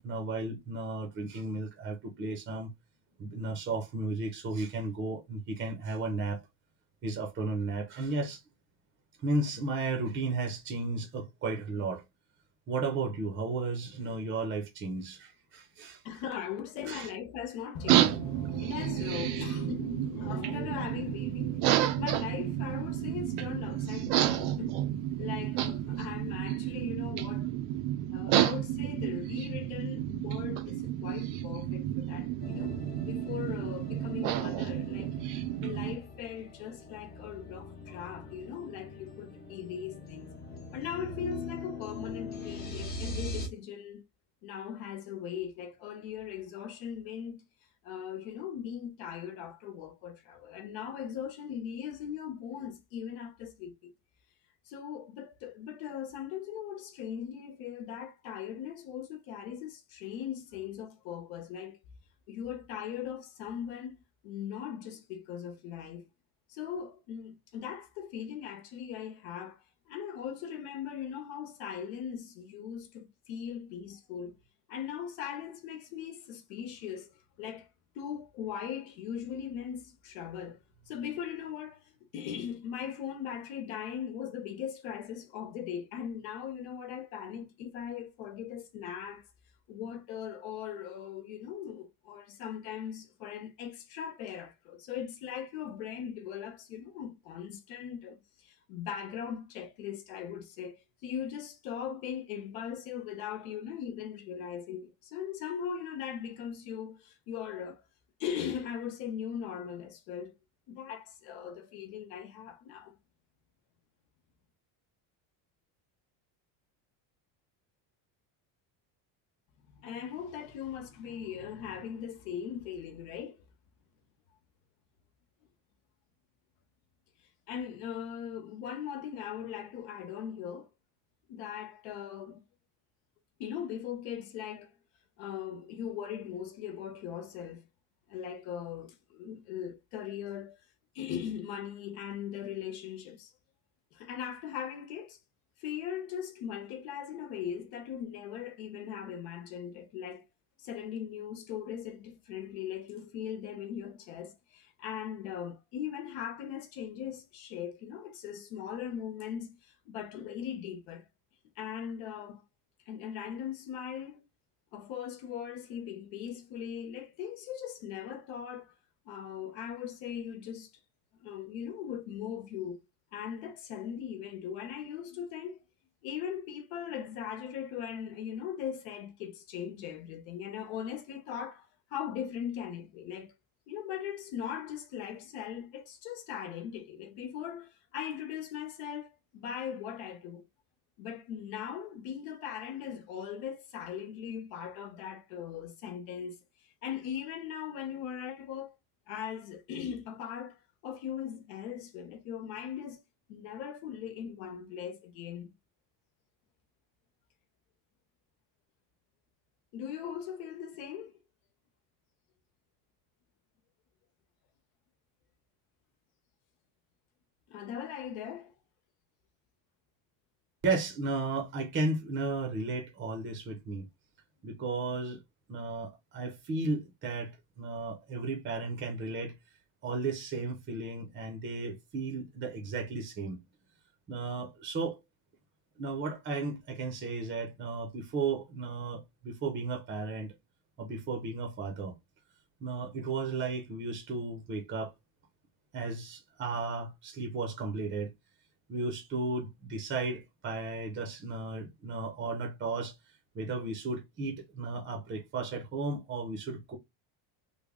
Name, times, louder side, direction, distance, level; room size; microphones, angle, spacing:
voice 1, 0.0-2.7 3.2-6.4 7.0-8.4 9.2-12.0 12.7-16.0 16.9-17.1 19.4-19.5 220.6-223.9 224.4-225.2 225.5-229.3 229.8-233.4 234.1-235.0 235.8-240.3 240.8-241.9 242.6-244.9 245.7-248.1 248.7-252.9 253.3-256.8, right 3 dB, 25° right, 0.6 m, -34 dB
voice 2, 16.0-18.2 18.6-24.8 25.2-27.5 28.1-32.7 33.0-35.2 35.6-40.3 40.7-44.0 44.4-47.4 47.8-53.9 54.7-61.8 62.3-66.1 66.5-74.4 74.7-77.7 77.9-81.8 82.1-89.2 89.7-107.8 108.2-110.3 110.7-112.9 119.8-123.4 127.5-130.7 131.3-132.4 133.4-134.7 135.2-137.6 138.1-140.6 140.9-143.3 143.9-145.2 145.6-150.2 150.6-159.6 159.9-161.1 161.6-162.4 162.9-164.2 164.7-168.7 169.1-170.7 171.2-172.8 173.1-175.6 176.0-183.3 183.7-190.5 191.0-196.4 196.8-198.7 199.1-200.6 200.8-203.0 203.3-205.5 209.7-211.1 217.5-218.5, left 9 dB, 80° left, 1.0 m, -39 dB
sound 1, 17.8-26.5, left 7 dB, 55° left, 1.0 m, -46 dB
sound 2, 17.9-36.0, right 13 dB, 90° right, 0.7 m, -31 dB
sound 3, 32.4-43.5, left 2 dB, 20° left, 0.5 m, -42 dB
3.4 x 2.1 x 3.6 m
cardioid pair, 165°, 47 cm